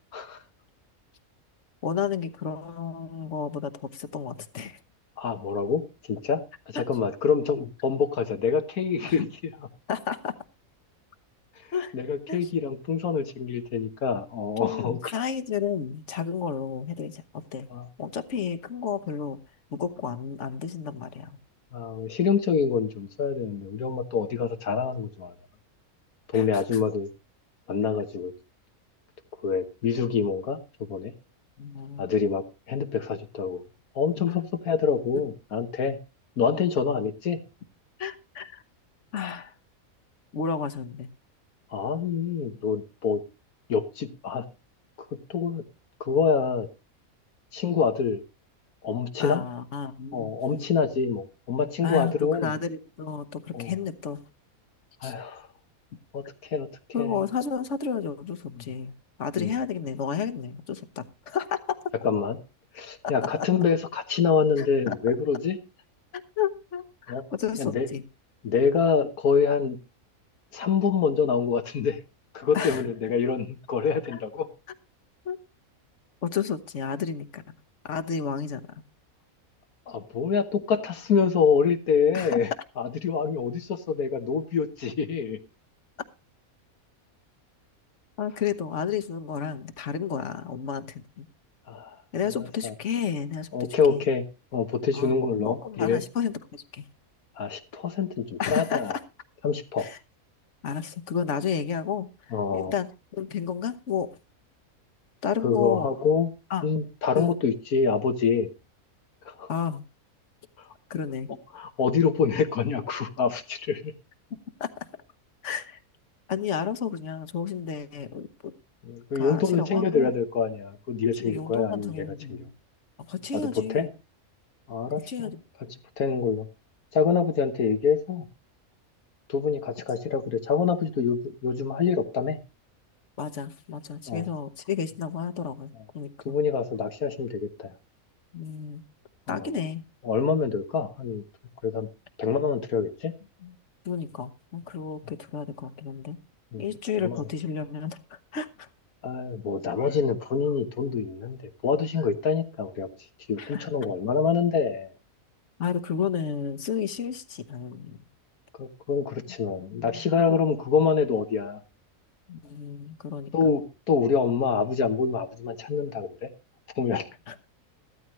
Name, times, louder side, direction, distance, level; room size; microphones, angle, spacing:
voice 1, 1.8-4.8 6.7-6.8 9.0-9.3 9.9-10.3 11.7-11.9 12.3-12.5 14.6-17.7 18.0-19.4 19.7-21.4 26.3-26.8 31.6-32.1 34.2-34.5 35.2-35.3 38.0-38.6 39.1-39.5 40.3-41.1 49.2-50.3 51.8-52.1 52.4-54.2 55.0-55.1 56.9-58.9 59.2-61.8 64.6-65.0 66.1-68.0 72.5-73.1 74.1-74.2 75.2-75.4 76.2-77.4 77.8-78.8 82.1-82.4 88.2-91.3 92.1-93.5 93.9-94.1 94.9-96.8 98.4-99.0 99.8-100.0 100.6-104.1 105.2-105.9 106.5-106.6 107.1-107.4 109.5-109.8 110.9-111.3 114.3-114.9 115.4-115.8 116.3-118.5 119.2-120.1 121.2-122.5 123.1-123.9 125.1-125.4 133.2-136.4 138.3-138.8 139.3-139.8 143.4-143.5 143.8-146.2 146.6-148.7 153.4-153.7 155.6-158.0 159.7-160.4 162.3-163.5 167.3-167.4, left 7 dB, 60° left, 1.3 m, -32 dB
voice 2, 5.2-5.8 6.1-6.4 6.7-9.2 11.9-15.0 17.7-17.9 21.7-25.3 26.3-27.1 27.7-28.3 29.4-31.1 32.0-33.6 33.9-36.0 36.4-37.4 41.7-43.2 43.7-44.4 45.1-45.6 46.0-46.7 47.5-48.2 48.8-49.4 50.1-52.5 53.5-53.7 55.0-55.5 56.1-56.7 57.0-57.2 59.3-59.5 62.0-62.4 62.7-65.6 67.1-67.2 67.6-67.9 68.4-69.8 70.5-72.0 72.3-74.5 79.9-82.5 82.8-85.4 91.7-92.0 92.6-92.7 93.5-94.2 94.5-96.0 97.4-99.0 99.4-99.9 102.3-102.7 105.4-106.3 106.6-108.5 109.2-109.5 111.5-113.9 118.9-122.4 123.3-123.9 124.7-125.3 126.0-126.5 126.9-128.3 129.3-132.4 134.1-134.2 136.2-137.7 139.3-139.4 140.0-141.2 141.6-141.9 142.2-143.1 146.5-146.6 147.0-147.2 149.0-152.9 153.3-154.9 158.6-161.6 163.3-166.3 166.7-167.0, left 6 dB, 90° left, 1.7 m, -26 dB
14.0 x 13.5 x 3.1 m
omnidirectional pair, 1.5 m